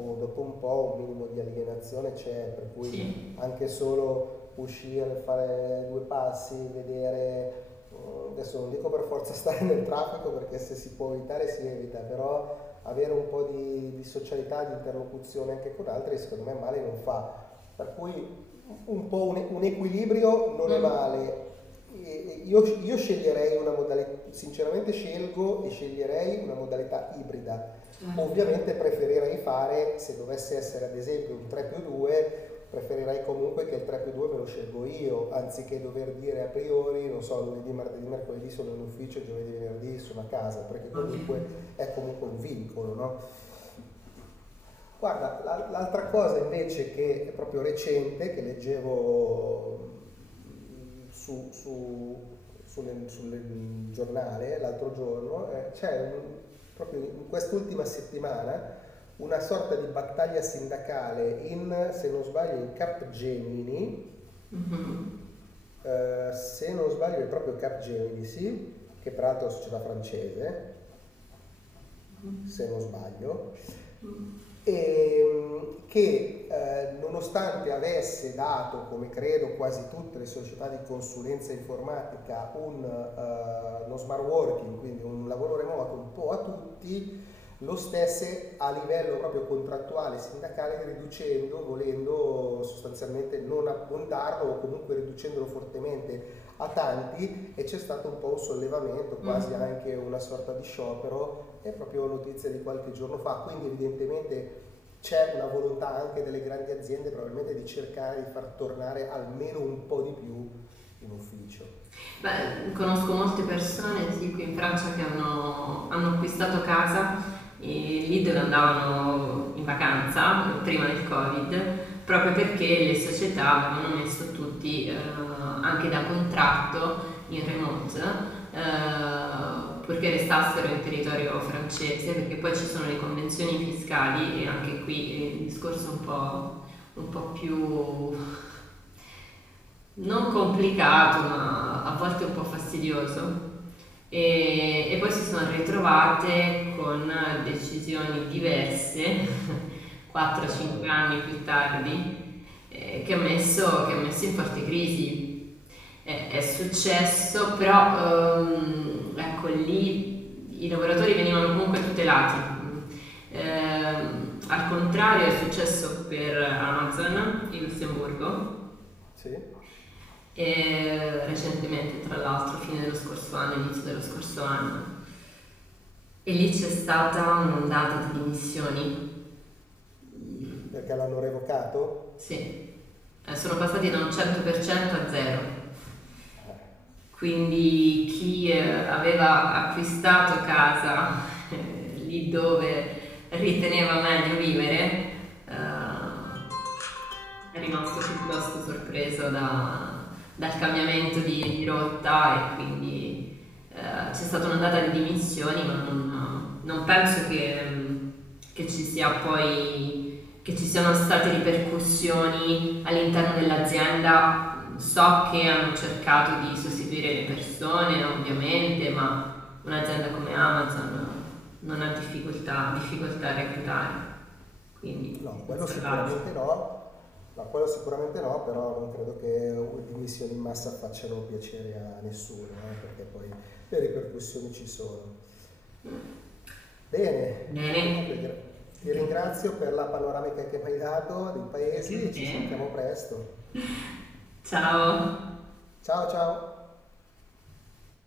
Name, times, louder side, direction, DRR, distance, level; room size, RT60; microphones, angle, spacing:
voice 1, 0.0-3.0 3.4-4.2 4.6-7.6 7.9-12.5 12.9-17.3 17.8-18.3 18.6-21.4 21.9-27.6 28.2-32.5 32.7-41.4 41.8-43.7 44.2-44.3 45.0-49.9 50.5-52.2 52.8-56.4 56.8-58.6 59.2-63.9 65.8-68.6 69.2-70.6 72.5-73.8 74.7-87.1 87.6-101.3 101.6-104.5 105.0-110.4 111.0-111.7 113.9-114.2 150.5-150.9 169.2-169.4 180.7-181.9 186.4-186.6 196.2-198.6 201.4-201.5 225.2-226.7 227.4-233.3 233.7-235.1 236.9-237.4 237.8-238.4 238.8-243.2 245.8-246.4, left 3 dB, 60° left, 4 dB, 1.7 m, -31 dB
voice 2, 2.8-3.1 20.7-20.8 28.0-28.2 40.9-41.3 64.5-65.0 72.2-72.4 74.0-74.2 99.2-99.4 111.9-136.4 136.7-138.6 139.0-139.3 140.0-143.4 144.1-152.1 152.4-155.2 155.7-168.5 169.6-170.1 170.4-175.4 176.3-179.0 180.1-180.8 182.3-182.5 183.2-186.3 187.2-196.4 197.5-203.2 203.7-208.0 208.6-210.2 210.4-219.3 219.6-221.3 221.6-224.0 224.8-225.1 225.5-226.0 232.6-232.8 235.8-236.0 236.5-236.6 237.5-238.0 238.8-239.0 241.9-242.5 243.5-243.9 244.4-245.1, equal, 20° right, -5 dB, 4.5 m, -26 dB
10.5 x 9.5 x 7.1 m, 1.1 s
wide cardioid pair, 90°, 6 cm